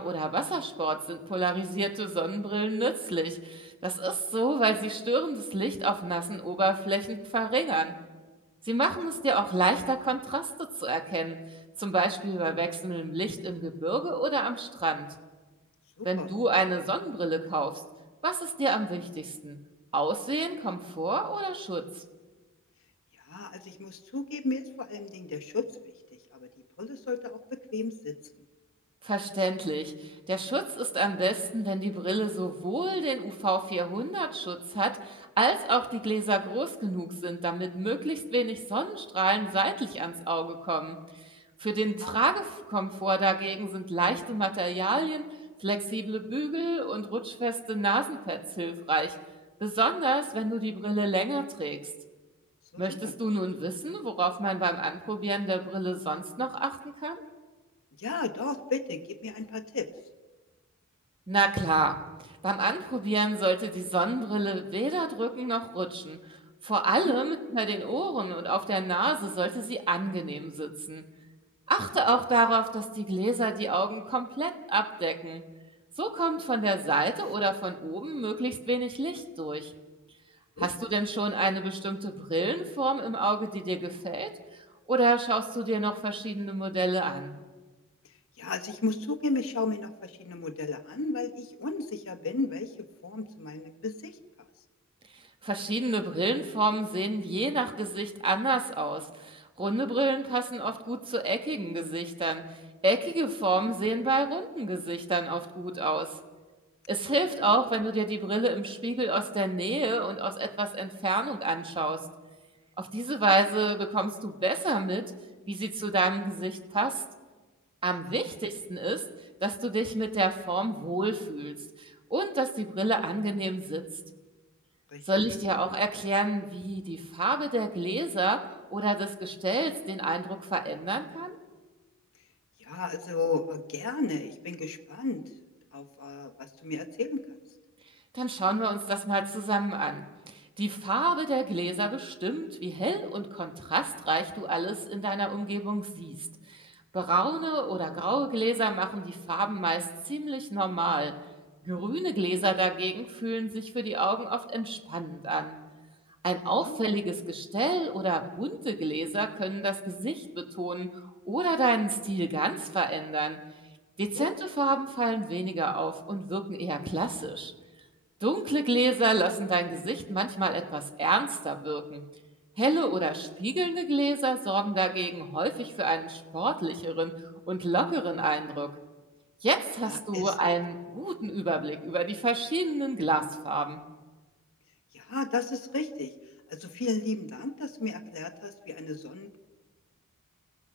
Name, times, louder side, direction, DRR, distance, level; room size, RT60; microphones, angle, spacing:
voice 1, 0.0-7.9 8.7-11.4 11.8-15.1 16.0-17.8 18.2-19.6 19.9-21.9 29.0-41.0 41.6-45.2 45.6-49.1 49.6-51.8 52.8-57.2 61.3-62.0 62.4-66.4 66.6-71.0 71.7-75.4 76.0-79.7 80.6-84.3 84.9-87.4 95.4-102.5 102.8-106.1 106.9-112.0 112.8-115.0 115.5-117.0 117.8-119.0 119.4-123.8 125.1-131.4 138.1-140.0 140.6-146.2 146.5-151.1 151.6-155.6 156.2-160.9 161.2-163.4 164.0-167.5 168.2-172.0 172.6-177.1 177.5-178.7 179.4-183.8, right 2 dB, 25° right, 7 dB, 1.5 m, -29 dB
voice 2, 16.0-16.3 23.2-25.7 26.3-26.5 26.8-28.2 42.0-42.2 52.7-53.1 58.0-59.9 67.0-67.1 80.6-80.7 88.4-92.7 93.0-94.2 107.3-107.5 124.9-125.0 132.6-135.2 135.7-137.2 156.6-156.8 164.1-164.3 179.9-180.3 184.9-186.1 186.5-189.4, left 3 dB, 65° left, 5 dB, 1.2 m, -33 dB
30.0 x 17.0 x 6.1 m, 1.3 s
head